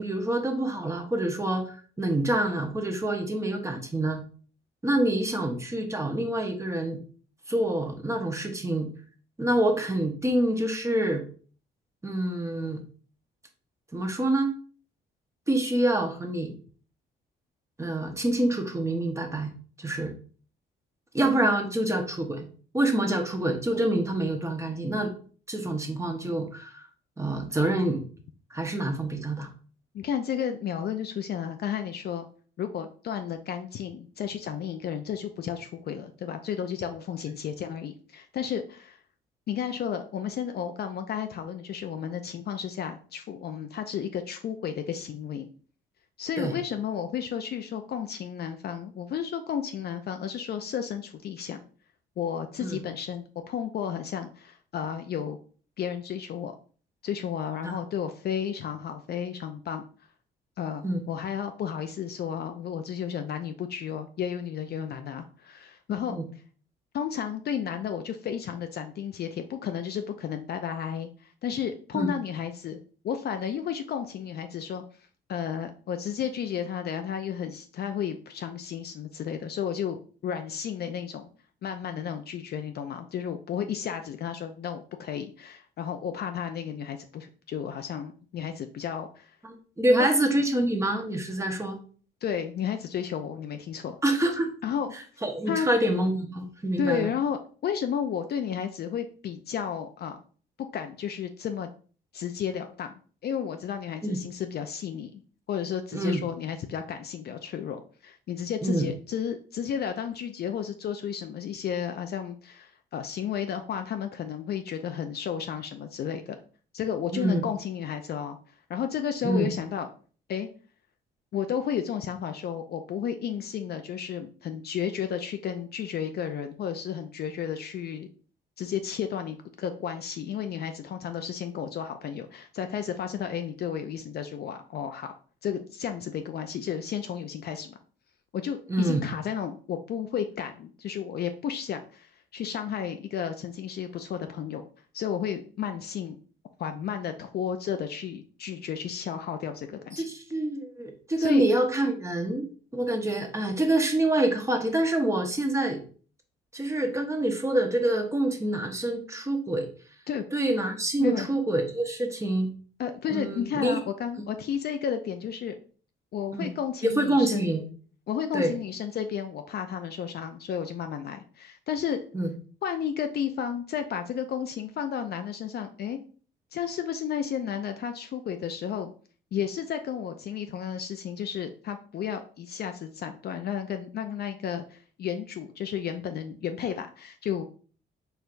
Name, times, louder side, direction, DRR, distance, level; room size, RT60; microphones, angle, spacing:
voice 1, 0.0-4.2 4.8-7.0 7.5-8.9 9.4-11.2 12.0-12.8 13.9-14.5 15.5-16.5 17.8-19.5 19.8-20.1 21.1-22.5 22.7-25.1 25.5-26.8 27.2-28.0 28.5-29.5 46.4-46.5 52.6-52.8 57.6-57.7 60.8-61.0 66.1-66.2 71.9-72.1 89.4-91.8 94.0-94.5 95.2-97.1 104.0-104.2 105.9-106.2 108.6-108.9 117.1-117.4 119.2-119.5 138.7-139.0 150.0-152.5 152.7-155.8 156.5-159.7 160.3-162.5 163.1-163.8 166.3-166.5 166.8-167.6 168.3-168.5 172.1-172.3, right 1 dB, 15° right, 4 dB, 0.8 m, -26 dB
voice 2, 29.9-32.3 32.6-39.0 39.5-45.5 46.2-51.6 52.2-55.4 55.8-56.5 57.0-59.8 60.6-66.2 66.9-72.8 73.0-74.8 75.3-81.3 81.6-89.3 90.0-90.1 92.2-94.0 94.6-94.9 95.5-95.7 96.8-100.2 100.7-101.7 102.1-102.9 103.2-105.2 105.5-116.4 116.7-118.4 118.7-119.9 120.3-120.5 121.3-128.1 128.6-135.1 135.4-137.8 138.3-144.6 144.9-146.2 146.6-150.0 151.2-151.4 160.1-160.2 161.0-161.3 162.8-165.6 166.1-167.5 168.1-172.0 172.6-176.0 176.5-178.9 179.3-187.4, left 8 dB, 55° left, 7 dB, 0.4 m, -32 dB
4.5 x 3.3 x 2.5 m, 0.41 s
cardioid pair, 90°, 20 cm